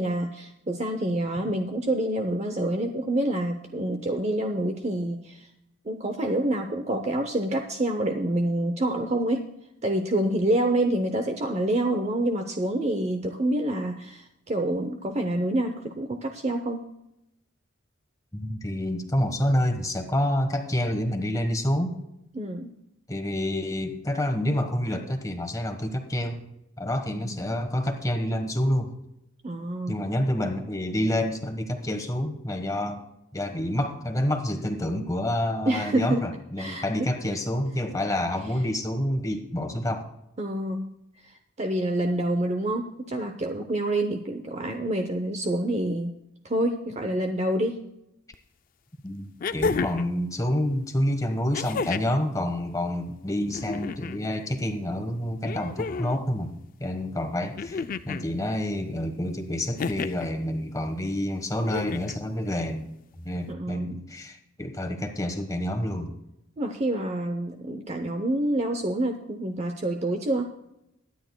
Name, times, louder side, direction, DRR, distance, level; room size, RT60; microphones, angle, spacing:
voice 1, 0.0-5.5 5.8-9.4 9.8-16.8 22.3-22.7 27.1-27.4 29.4-30.0 35.7-36.2 36.6-36.8 40.4-40.9 41.2-46.1 46.4-47.8 63.5-63.9 66.6-70.5, right 1 dB, 30° right, 5 dB, 0.7 m, -27 dB
voice 2, 18.3-22.0 23.1-26.4 26.8-28.9 29.9-33.0 33.3-40.1 49.0-62.9 63.2-66.2, left 1 dB, 15° left, 5 dB, 1.3 m, -28 dB
sound 1, 48.3-48.4 49.4-50.1 51.5-52.2 53.5-54.2 55.4-56.2 57.6-58.3 59.8-60.3 61.6-62.2 63.5-63.6, left 4 dB, 40° left, 0.3 m, -31 dB
22.0 x 10.0 x 2.2 m, 0.85 s
head